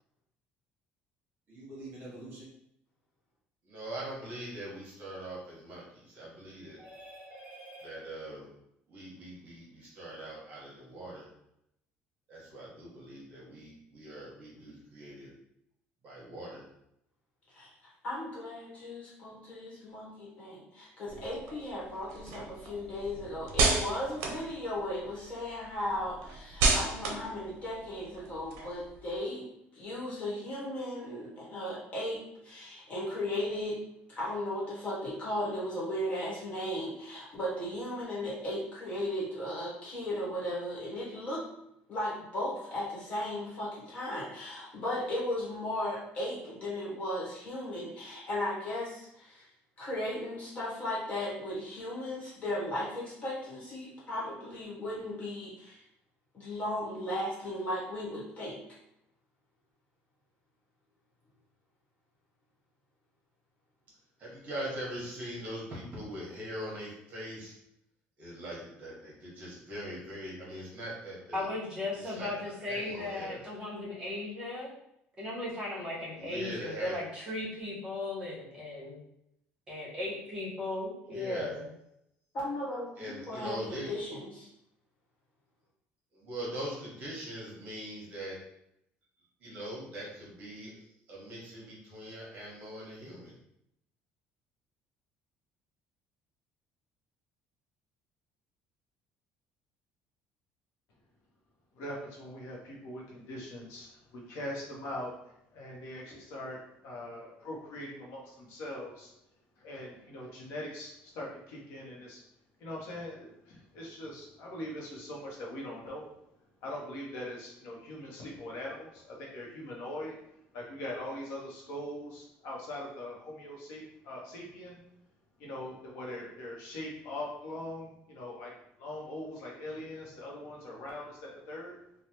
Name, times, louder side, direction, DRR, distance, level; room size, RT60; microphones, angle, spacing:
voice 1, 1.8-2.5 3.6-8.5 8.9-11.3 12.3-15.3 16.0-16.6 64.2-67.5 68.2-71.5 72.0-73.4 76.2-76.9 81.1-81.5 83.0-83.9 86.1-88.4 89.4-90.7 91.1-93.3, right 1 dB, 40° right, -5 dB, 1.2 m, -42 dB
voice 2, 17.5-29.4 29.7-33.8 34.1-41.4 41.9-49.5 49.8-55.8 56.3-58.6 82.3-84.5, left 1 dB, 35° left, -6 dB, 1.3 m, -36 dB
sound 1, 21.1-25.2 25.6-29.1, right 3 dB, 85° right, 0.5 m, -32 dB
voice 3, 71.3-74.7 75.2-79.0 79.7-81.6, left 2 dB, 20° right, -6 dB, 1.2 m, -36 dB
voice 4, 101.7-106.6 106.8-109.1 109.6-112.2 112.6-116.1 116.6-124.8 125.4-128.5 128.8-131.7, left 1 dB, 75° left, -3 dB, 0.9 m, -42 dB
3.2 x 2.3 x 2.9 m, 0.79 s
cardioid pair, 165°, 4 cm